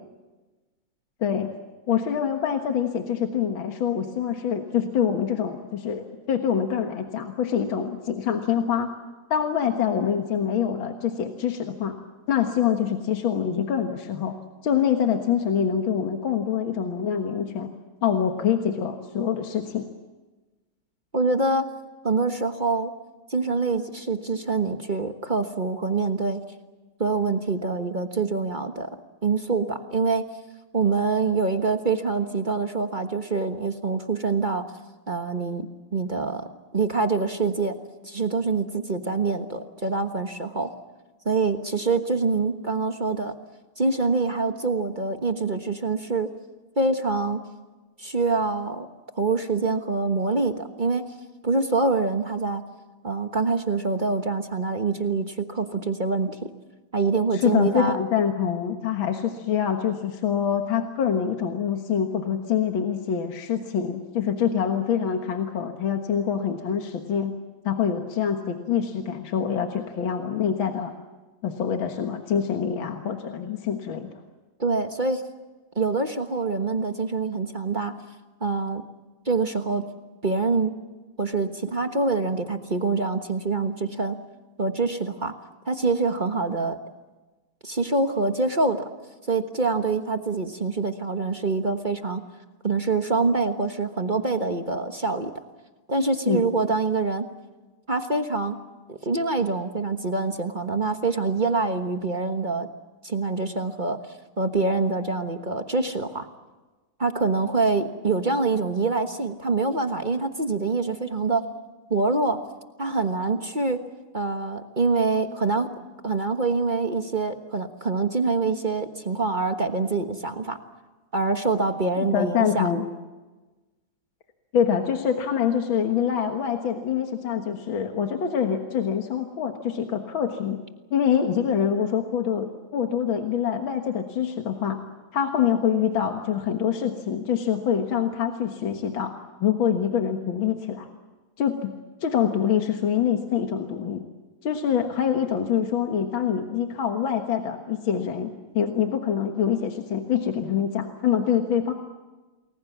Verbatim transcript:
对，我是认为外在的一些知识对你来说，我希望是就是对我们这种就是对对我们个人来讲，会是一种锦上添花。当外在我们已经没有了这些知识的话，那希望就是即使我们一个人的时候，就内在的精神力能给我们更多的一种能量源泉。哦，我可以解决所有的事情。我觉得很多时候，精神力是支撑你去克服和面对所有问题的一个最重要的因素吧。因为我们有一个非常极端的说法，就是你从出生到呃你你的离开这个世界，其实都是你自己在面对，绝大部分时候。所以其实就是您刚刚说的，精神力还有自我的意志的支撑是非常需要投入时间和磨砺的，因为不是所有人他在呃刚开始的时候都有这样强大的意志力去克服这些问题，他一定会经历到。是的，非常赞同。他还是需要就是说他个人的一种悟性，或者说经历的一些事情，就是这条路非常坎坷，他要经过很长的时间，才会有这样子的意识感受，我要去培养我内在的呃所谓的什么精神力啊，或者灵性之类的。对，所以有的时候人们的精神力很强大，呃，这个时候别人或是其他周围的人给他提供这样情绪上的支撑和支持的话，他其实是很好的吸收和接受的，所以这样对于他自己情绪的调整是一个非常可能是双倍或是很多倍的一个效益的。但是其实如果当一个人他非常另外一种非常极端的情况，当他非常依赖于别人的情感支撑和和别人的这样的一个支持的话，他可能会有这样的一种依赖性，他没有办法，因为他自己的意识非常的薄弱，他很难去呃，因为很难很难会因为一些可能可能经常因为一些情况而改变自己的想法，而受到别人的影响。对的，就是他们就是依赖外界的，因为是这样，就是我觉得这人这人生或就是一个课题，因为一个人如果说过多过多的依赖外界的知识的话，他后面会遇到就是很多事情，就是会让他去学习到如何一个人独立起来，就这种独立是属于内心的一种独立。就是还有一种就是说，你当你依靠外在的一些人，你你不可能有一些事情一直给他们讲，那么对对方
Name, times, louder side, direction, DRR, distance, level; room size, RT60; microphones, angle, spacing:
voice 1, 1.2-1.5 1.9-8.9 9.3-11.9 12.3-14.4 14.6-17.7 18.0-19.9 57.3-67.3 67.6-70.9 71.4-74.2 96.3-96.4 122.0-122.9 124.5-130.6 130.9-132.5 132.7-134.8 135.1-139.1 139.4-140.9 141.4-141.7 142.0-144.0 144.4-151.7, left 8 dB, 75° left, 4 dB, 2.3 m, -25 dB
voice 2, 21.1-21.7 22.0-22.9 23.3-26.4 27.0-28.9 29.2-30.2 30.7-34.6 35.1-36.5 36.7-37.7 38.0-40.7 41.2-43.3 43.8-46.3 46.8-47.4 48.0-48.9 49.1-51.0 51.4-52.6 53.0-56.4 56.9-58.0 74.6-75.2 75.7-77.9 78.4-78.8 79.2-79.8 80.2-80.7 81.2-84.2 84.6-85.3 85.6-86.8 87.6-88.8 89.3-92.2 92.6-95.3 95.9-97.2 97.9-98.6 98.9-102.7 103.0-104.0 104.4-106.3 107.0-111.4 111.9-112.4 112.8-113.8 114.1-115.7 116.0-120.6 121.1-122.7, right 3 dB, 30° right, 6 dB, 1.2 m, -25 dB
29.5 x 21.0 x 7.3 m, 1.2 s
omnidirectional pair, 2.2 m